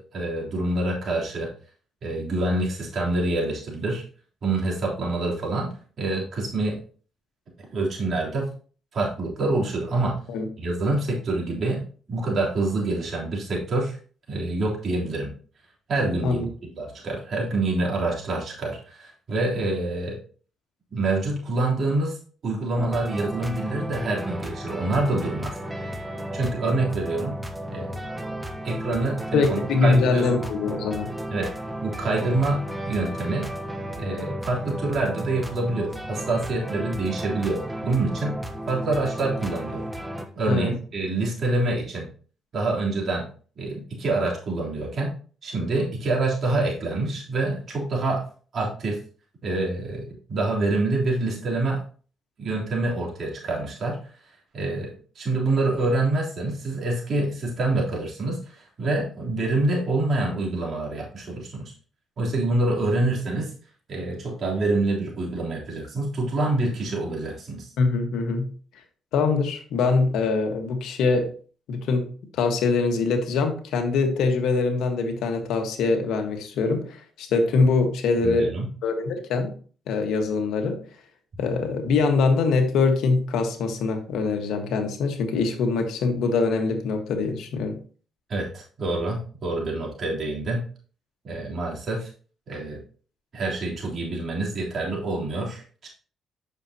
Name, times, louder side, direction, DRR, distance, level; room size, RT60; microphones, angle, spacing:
voice 1, 0.0-1.5 2.0-4.0 4.4-6.8 7.7-8.5 8.9-10.2 10.6-14.0 14.3-15.3 15.9-20.2 20.9-22.2 22.4-25.6 26.3-27.4 27.7-27.9 28.6-30.3 31.3-31.5 31.8-33.5 33.9-38.4 38.7-39.8 40.4-42.1 42.5-43.3 43.6-45.2 45.4-48.2 48.5-49.0 49.4-51.8 52.4-54.0 54.5-61.7 62.2-63.5 63.9-67.7 78.2-78.7 88.3-90.6 91.2-92.1 92.5-92.8 93.3-95.9, right 2 dB, 50° right, -3 dB, 3.5 m, -26 dB
sound 1, 22.8-40.3, right 1 dB, 10° right, 1.2 m, -34 dB
voice 2, 29.3-31.1 40.5-40.7 67.8-68.5 69.1-71.3 71.7-78.5 78.8-79.5 79.9-80.8 81.4-87.8, left 4 dB, 85° left, 5 dB, 1.5 m, -23 dB
8.8 x 6.6 x 2.9 m, 0.42 s
cardioid pair, 90°, 0 cm